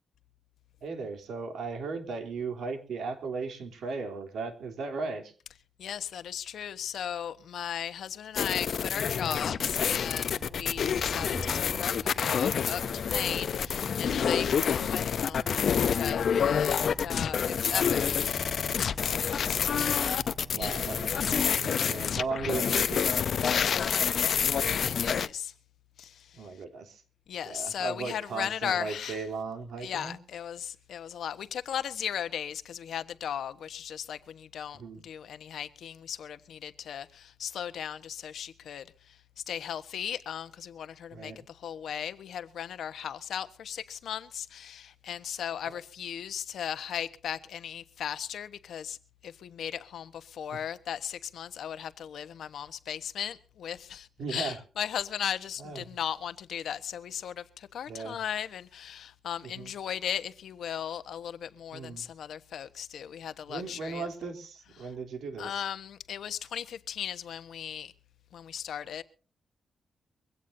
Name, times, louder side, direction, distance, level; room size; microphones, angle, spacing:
voice 1, 0.8-5.3 14.8-14.9 19.5-20.2 20.5-23.1 26.3-27.0 27.5-30.2 34.7-35.0 41.1-41.4 45.6-45.8 54.2-54.6 55.6-55.8 57.9-58.2 59.4-59.7 61.7-62.1 63.5-65.6, right 4 dB, 85° right, 3.4 m, -37 dB
voice 2, 5.8-18.5 19.0-19.7 20.5-20.9 23.5-25.5 26.0-26.5 27.3-29.2 29.8-39.2 39.5-49.0 49.2-64.1 64.8-64.9 65.4-67.9 68.3-69.0, left 9 dB, 75° left, 1.2 m, -37 dB
sound 1, 8.4-25.3, left 7 dB, 55° left, 0.7 m, -28 dB
sound 2, 10.1-21.2, right 1 dB, 35° right, 5.9 m, -46 dB
23.5 x 16.5 x 2.7 m
wide cardioid pair, 175°, 0 cm